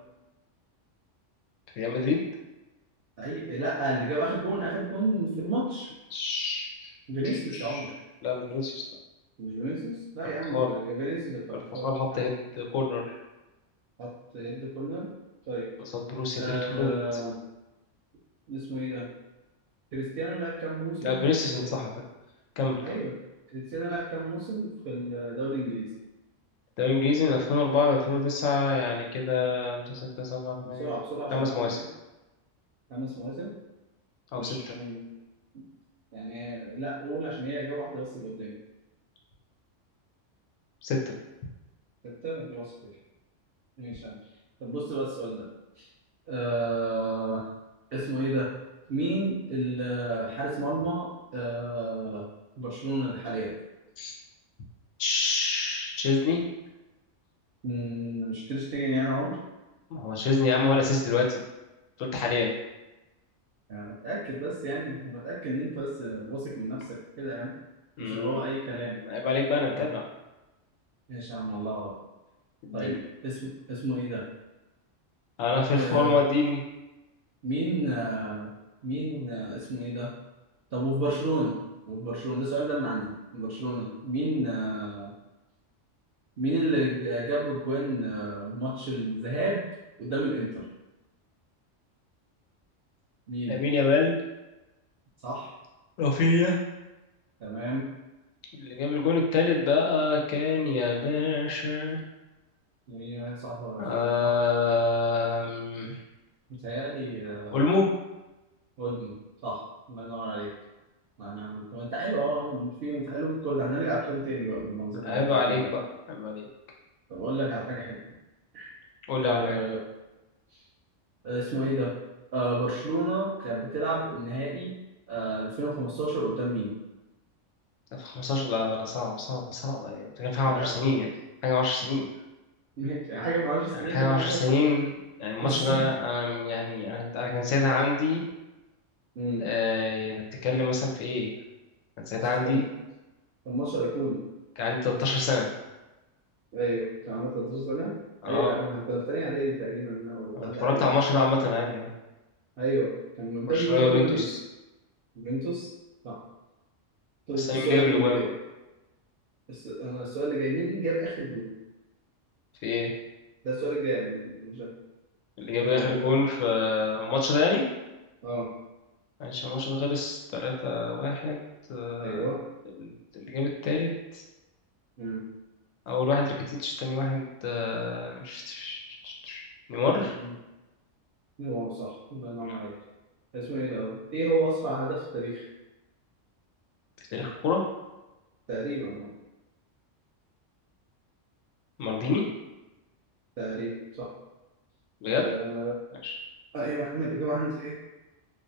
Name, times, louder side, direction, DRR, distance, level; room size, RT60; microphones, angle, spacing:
voice 1, 1.8-2.2 6.1-6.9 7.2-7.8 8.2-8.8 10.5-10.7 11.7-13.0 15.9-17.2 21.0-21.9 22.6-23.0 26.8-30.9 31.3-31.8 34.3-34.8 40.8-41.1 54.0-54.1 55.0-56.4 59.9-61.4 62.0-62.5 68.0-68.4 69.0-70.0 72.6-73.0 75.4-76.6 93.5-94.1 96.0-96.6 98.5-102.0 103.8-106.0 107.5-107.9 115.0-115.8 116.1-116.5 119.1-119.6 128.0-131.1 131.4-132.1 133.7-134.9 135.2-138.2 139.4-141.3 142.1-142.6 144.6-145.5 148.2-148.5 150.3-151.9 153.5-154.1 157.3-158.2 162.6-162.9 165.4-167.7 169.2-171.4 171.7-172.3 172.8-173.9 174.1-174.2 175.9-179.4 179.7-180.1 182.4-182.6 187.1-187.6 191.8-192.3 195.0-195.3 196.0-196.1, left 4 dB, 90° left, 0 dB, 1.0 m, -27 dB
voice 2, 3.2-5.9 7.1-7.9 9.4-12.2 14.0-15.1 15.5-15.7 16.4-17.4 18.5-19.1 19.9-21.3 21.6-21.7 22.8-23.1 23.5-25.9 30.8-31.9 32.9-33.6 34.4-35.0 36.1-38.5 42.0-42.9 43.8-44.2 44.6-45.5 45.8-45.9 46.3-47.4 47.9-48.5 48.9-52.2 52.6-53.5 57.6-59.4 63.7-67.5 68.0-69.0 69.7-70.0 71.1-71.9 72.7-72.9 73.2-74.2 75.7-76.2 77.4-78.5 78.8-80.1 80.7-81.6 81.9-85.1 86.4-89.6 90.0-90.6 93.3-93.6 95.2-95.5 97.4-97.9 102.9-104.3 106.6-107.6 108.8-109.1 109.4-109.6 109.9-110.5 111.2-115.7 117.1-118.0 118.5-118.7 119.2-119.8 121.2-121.9 122.3-124.7 125.1-126.7 130.4-130.8 132.8-134.6 135.4-135.9 139.2-139.5 142.4-142.6 143.5-144.2 146.5-147.9 148.2-151.2 152.6-154.3 155.2-155.7 156.0-156.1 157.3-158.3 159.5-161.5 163.4-164.7 165.6-166.1 168.2-168.5 172.0-172.4 175.0-175.2 179.8-180.3 181.4-182.7 183.3-185.4 188.5-189.1 193.4-194.1 195.1-195.8 196.5-197.7, right 2 dB, 60° right, -6 dB, 0.6 m, -31 dB
2.4 x 2.3 x 2.6 m, 1.0 s
omnidirectional pair, 1.3 m